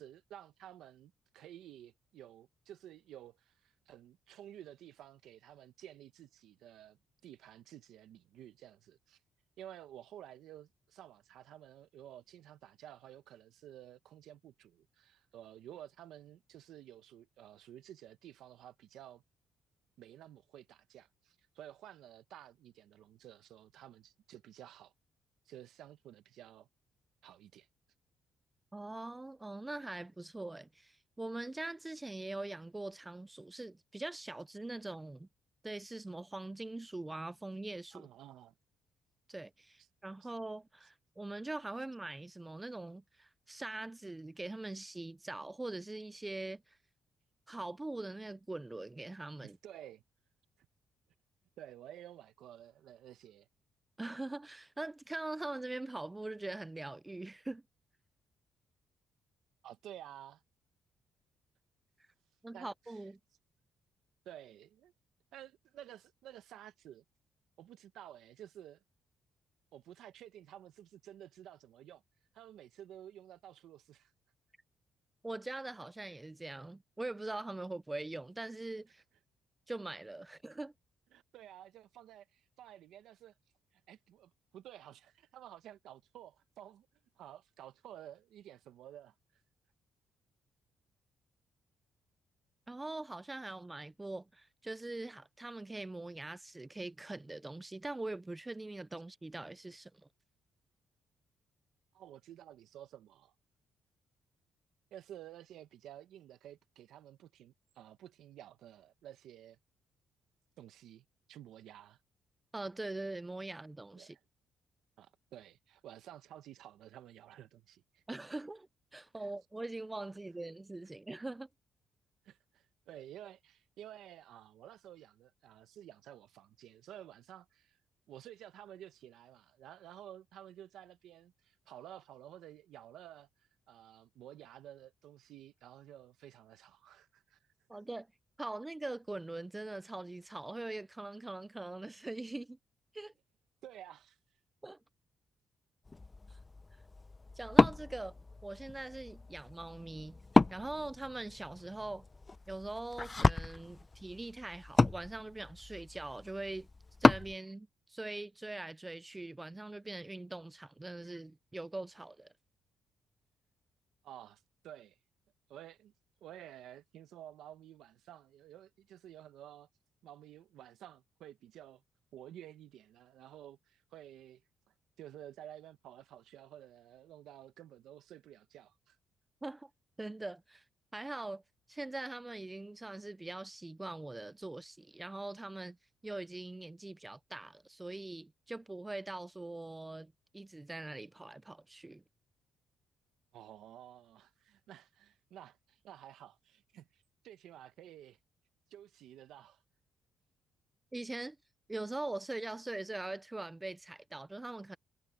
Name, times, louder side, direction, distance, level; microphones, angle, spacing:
voice 1, 0.0-9.2 9.6-19.2 20.0-24.9 25.5-26.7 27.2-27.7 37.9-38.5 40.2-40.3 49.4-50.0 51.6-53.5 59.6-60.4 62.5-63.0 64.2-64.9 65.3-67.0 67.6-68.8 69.7-72.0 72.3-74.1 81.1-83.3 83.7-86.9 87.2-89.4 101.9-103.3 104.9-109.6 110.6-112.0 114.0-114.2 115.0-118.0 119.2-119.3 122.2-127.8 128.1-137.4 143.6-144.2 164.0-165.0 165.5-165.9 166.2-169.7 170.0-171.8 172.1-174.4 174.7-179.0 193.3-198.2 198.7-199.6, right 11 dB, 80° right, 1.0 m, -53 dB
voice 2, 28.7-35.3 35.6-38.1 39.3-46.8 47.5-49.6 54.0-57.6 62.4-63.2 75.2-79.0 79.7-80.7 92.7-100.1 112.5-114.2 118.1-121.5 137.7-138.1 138.4-142.6 142.9-143.1 144.6-144.8 146.3-146.4 147.4-148.1 148.4-150.2 150.5-152.1 152.5-156.7 157.0-162.3 179.4-179.7 180.0-180.6 180.9-181.4 181.7-185.8 186.0-192.0 200.9-201.4 201.7-204.8, right 2 dB, 15° right, 0.5 m, -42 dB
Wood, 145.9-157.4, left 3 dB, 25° left, 0.6 m, -32 dB
cardioid pair, 90°, 0 cm